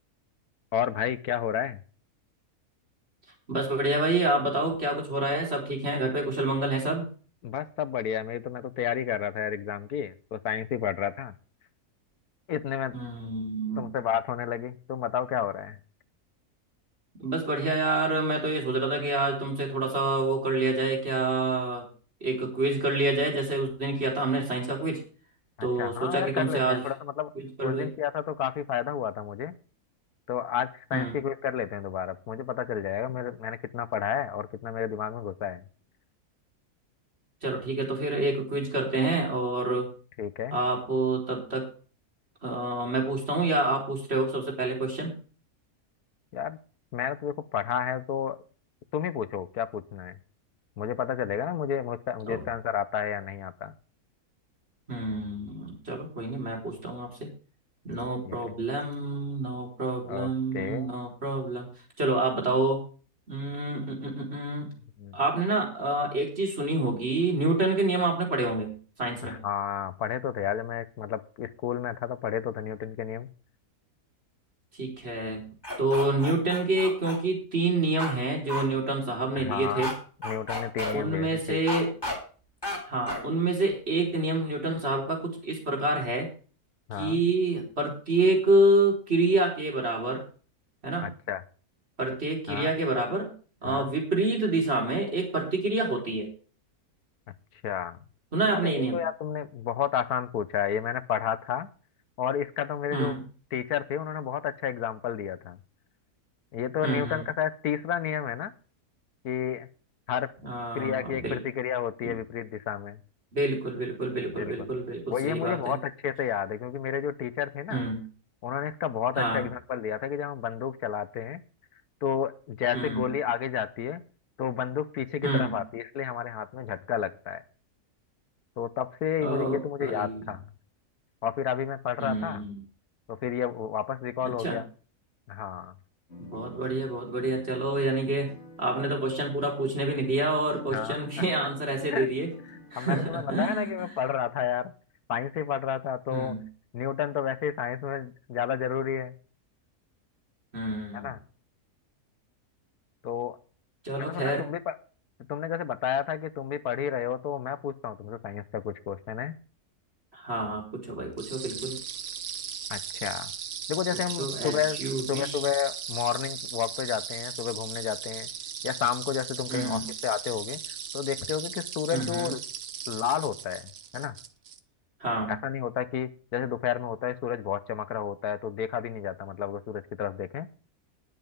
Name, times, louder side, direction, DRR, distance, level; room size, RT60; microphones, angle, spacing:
voice 1, 0.7-1.8 7.4-11.3 12.5-12.9 13.8-15.8 25.6-27.3 27.6-29.5 30.3-35.6 40.2-40.6 46.3-46.6 46.9-48.4 48.9-50.2 50.8-53.7 58.2-58.4 60.1-60.3 60.5-60.9 65.0-65.2 69.2-73.3 79.4-79.9 80.2-81.6 86.9-87.2 91.0-91.4 92.5-92.7 93.6-93.9 97.6-98.0 98.5-101.7 102.2-103.2 103.5-105.6 106.5-108.5 109.2-109.7 110.1-110.3 110.7-113.0 114.3-114.5 115.1-117.8 118.4-121.4 122.0-124.0 124.4-127.4 128.6-130.4 131.2-132.4 133.1-134.7 135.3-135.7 140.7-141.3 141.9-142.1 142.8-144.7 145.1-146.3 146.7-149.1 150.9-151.2 153.0-153.4 153.9-154.8 155.3-159.3 162.7-163.3 163.7-164.8 165.1-168.3 168.6-170.6 170.9-172.4 172.9-174.1 175.3-180.5, left 9 dB, 85° left, 15 dB, 1.4 m, -31 dB
voice 2, 3.5-7.1 12.9-13.9 17.2-21.9 22.2-25.0 25.6-26.8 27.3-27.9 30.9-31.2 37.4-39.9 40.5-41.7 42.4-45.1 52.3-52.4 54.9-57.3 57.8-61.7 62.0-62.8 63.3-64.7 65.1-69.3 74.7-75.5 75.8-79.9 80.9-81.9 82.9-86.3 86.9-90.2 90.8-91.1 92.0-93.3 93.6-96.3 98.3-99.0 102.9-103.2 106.8-107.2 110.4-111.4 112.0-112.1 113.3-115.8 117.7-118.0 119.2-119.5 122.7-123.1 125.2-125.5 129.2-130.3 132.0-132.6 134.2-134.6 136.2-138.3 138.6-142.3 142.7-143.7 146.1-146.4 150.5-151.1 153.8-154.4 160.1-161.8 164.2-165.4 169.5-169.9 171.9-172.3 175.0-175.3, right 2 dB, 40° right, 0 dB, 4.8 m, -28 dB
dog barking, 75.6-77.2 78.0-78.1 78.5-78.6 79.8-79.9 80.2-80.9 81.7-82.2 82.6-82.8 83.1-83.2, left 1 dB, 15° left, 5.6 m, -32 dB
sound 1, 136.1-143.1, left 3 dB, 45° left, 3.1 m, -46 dB
vibrating wind up toy, 161.2-174.6, right 8 dB, 65° right, 1.4 m, -37 dB
19.5 x 7.9 x 3.6 m, 0.39 s
omnidirectional pair, 1.6 m